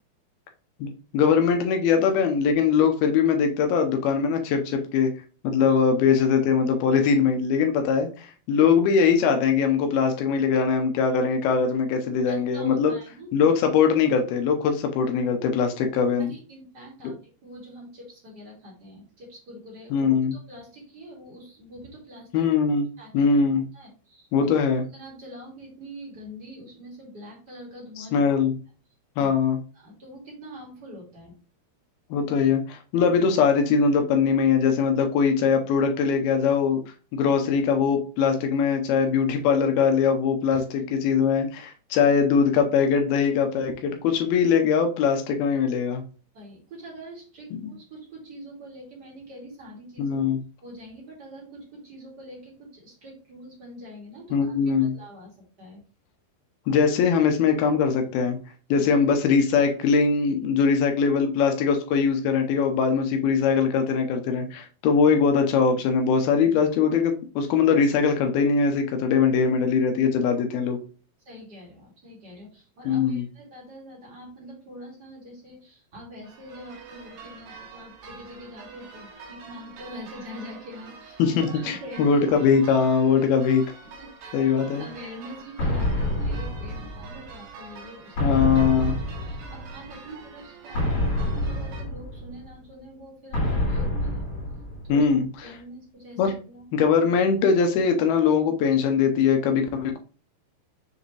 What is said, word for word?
Government ने किया था बैन, लेकिन लोग फिर भी, मैं देखता था दुकान में ना छिप छिप के मतलब बेच देते थे, मतलब पॉलीथीन में ही। लेकिन पता है लोग भी यही चाहते हैं कि हमको प्लास्टिक में ही लेके जाना है, हम क्या करेंगे, कागज में कैसे ले जाएंगे, ऐसा होता मतलब है ना। लोग सपोर्ट नहीं करते, लोग खुद सपोर्ट नहीं करते प्लास्टिक का बैन। अरे इनफैक्ट आप देखो, वो जो हम चिप्स वगैरह खाते हैं, चिप्स कुरकुरे, वो भी हम्म। तो प्लास्टिक ही है, वो उस वो भी तो प्लास्टिक हम्म। पैकेट में हम्म। होता है। वो तो है। अगर आप जलाओगे, इतनी गंदी उसमें से ब्लैक कलर का धुआं स्मेल। निकलता है। हाँ। हाँ, तो वो कितना हार्मफुल होता है। वो तो है ही है। मतलब अभी तो सारी चीज मतलब पन्नी में ही है, जैसे मतलब कोई चाहे आप प्रोडक्ट लेके आ जाओ ग्रोसरी का, वो प्लास्टिक में है, चाहे ब्यूटी पार्लर का लिया वो प्लास्टिक की चीज में है, चाहे दूध का पैकेट, दही का पैकेट, कुछ भी लेके आओ प्लास्टिक में ही मिलेगा। भाई कुछ अगर स्ट्रिक्ट रूल्स कुछ कुछ चीजों को लेके, मैं नहीं कह रही सारी चीजें हम्म। हो जाएंगी, बट अगर कुछ कुछ चीजों को लेके कुछ स्ट्रिक्ट रूल्स बन जाएंगे ना, तो काफी हम्म। बदलाव आ सकता है। जैसे हम इसमें एक काम कर सकते हैं, जैसे हम बस रिसाइकलिंग, जो रिसाइकलेबल प्लास्टिक है उसको यूज करें, ठीक है, और बाद में उसी को रिसाइकल करते रहें करते रहें, तो वो एक बहुत अच्छा ऑप्शन है। बहुत सारी प्लास्टिक होती है कि उसको मतलब रिसाइकल करते ही नहीं है, ऐसे ही कचड़े में ढेर में डली रहती है, जला देते हैं लोग। सही कह रहे हो आप, सही कह रहे हो। और हम्म। अवेयरनेस ज्यादा से ज्यादा आप मतलब थोड़ा सा, जैसे आप ऐसे जब आपको वोट देना होता है, तो आप जगह जगह जाके वोट भीख मांगते हो, वैसे जा जाके ना वोट का भीख, हाँ वोट का भीख। सही बात है। अवेयरनेस भी फैलाते हो, भाई ये पेड़ हटाओ तो आपको ये ये उसका फायदा हाँ। होगा। अब आप अपनी तरफ से तो आप कर सकते हो, मगर अगर लोग सुने ना सुने, वो फिर आपके ऊपर है। तो हम्म। अवेयरनेस कुछ ऐसे और करो। गवर्नमेंट जैसे इतना लोगों को पेंशन देती है, कभी कभी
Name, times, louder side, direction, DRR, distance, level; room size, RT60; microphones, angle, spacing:
voice 1, 0.8-5.1 5.4-12.9 13.3-16.3 19.9-20.4 22.3-22.9 23.1-23.6 24.3-24.9 28.1-28.5 29.2-29.6 32.1-36.8 37.1-46.0 47.6-47.7 50.0-50.4 54.3-54.9 56.7-58.4 58.7-70.8 72.9-73.2 81.2-83.6 84.3-84.9 88.2-89.0 94.9-95.2 96.2-96.3 96.7-100.0, left 6 dB, 75° left, 5 dB, 2.5 m, -21 dB
voice 2, 12.3-13.3 16.2-22.4 23.0-23.2 23.7-24.5 24.9-28.2 29.2-29.3 29.7-31.3 37.1-37.3 40.5-40.6 42.0-42.1 46.3-50.2 50.6-55.8 58.7-58.8 71.2-81.2 81.5-82.2 84.0-84.4 84.8-88.3 89.0-94.3 94.8-95.1 95.4-96.6, equal, 30° right, -3 dB, 2.6 m, -44 dB
sound 1, 76.2-91.8, right 5 dB, 70° right, 2.9 m, -45 dB
sound 2, 85.6-87.4 88.2-89.9 90.7-92.5 93.3-95.1, left 1 dB, 45° left, 3.0 m, -27 dB
6.8 x 4.9 x 3.2 m, 0.37 s
omnidirectional pair, 4.7 m